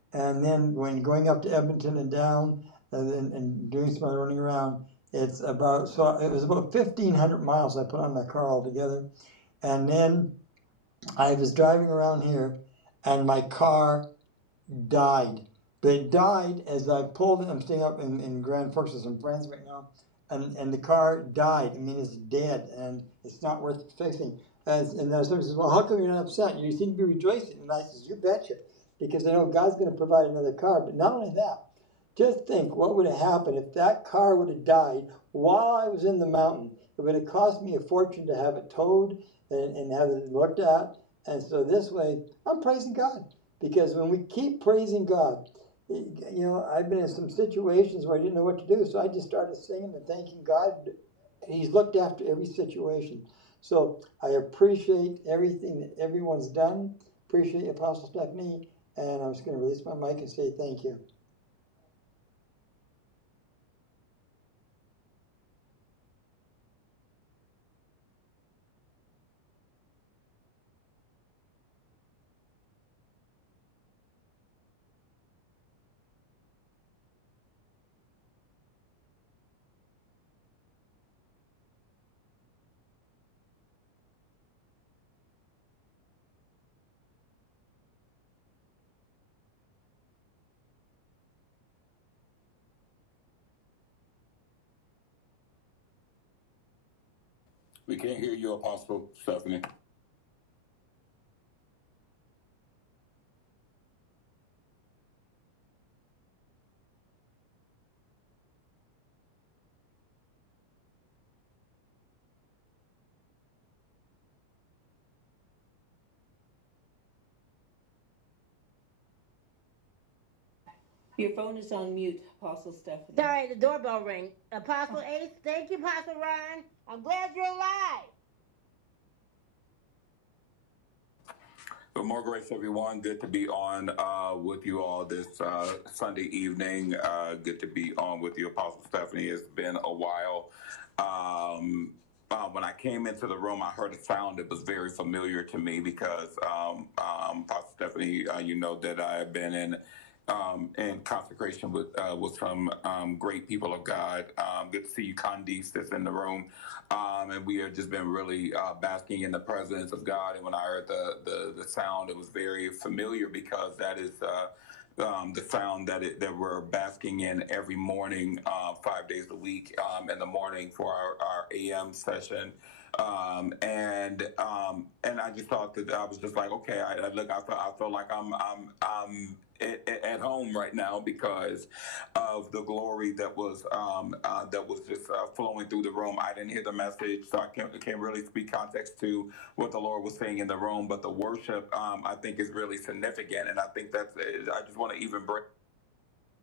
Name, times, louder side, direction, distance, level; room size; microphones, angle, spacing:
voice 1, 0.1-2.5 2.9-4.8 5.1-9.3 9.6-10.3 11.0-12.5 13.0-14.0 14.7-15.4 15.8-19.8 20.3-24.3 24.7-28.6 29.1-31.5 32.2-36.7 37.0-39.1 39.5-40.9 41.2-42.2 42.5-43.2 43.6-45.4 45.9-50.8 51.5-53.2 53.6-53.9 54.2-56.9 57.3-58.6 59.0-61.0, right 1 dB, 45° right, 1.3 m, -26 dB
voice 2, 97.9-99.7 131.4-141.9 142.3-195.4, left 10 dB, 75° left, 2.2 m, -33 dB
voice 3, 121.2-123.3, right 5 dB, 65° right, 1.1 m, -35 dB
voice 4, 123.2-128.1, right 11 dB, 85° right, 1.4 m, -31 dB
9.8 x 5.7 x 5.4 m
omnidirectional pair, 3.5 m